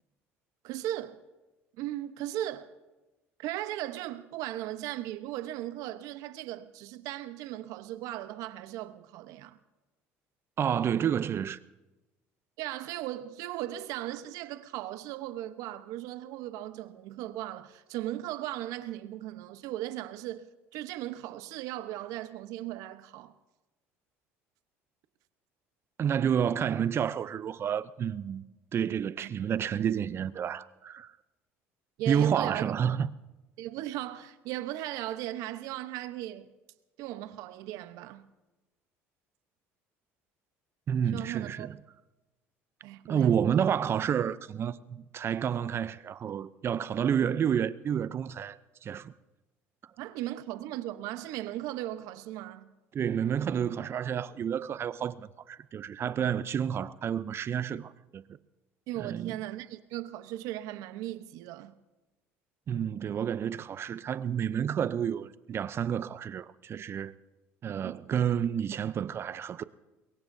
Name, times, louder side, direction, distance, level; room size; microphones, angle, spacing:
voice 1, 0.6-1.2 1.8-2.7 3.4-9.6 12.6-20.5 20.7-23.3 29.2-29.3 32.0-32.6 33.6-36.5 37.0-38.3 41.1-41.7 42.8-43.4 50.0-52.7 58.9-61.7 67.8-68.2, right 14 dB, 70° right, 0.9 m, -37 dB
voice 2, 10.6-11.6 26.0-28.4 28.7-31.1 32.1-33.1 40.9-41.8 43.1-49.1 52.9-58.2 59.0-59.4 62.7-67.1 67.6-69.6, right 8 dB, 45° right, 0.6 m, -30 dB
23.0 x 22.0 x 2.7 m
supercardioid pair, 80°, 6 cm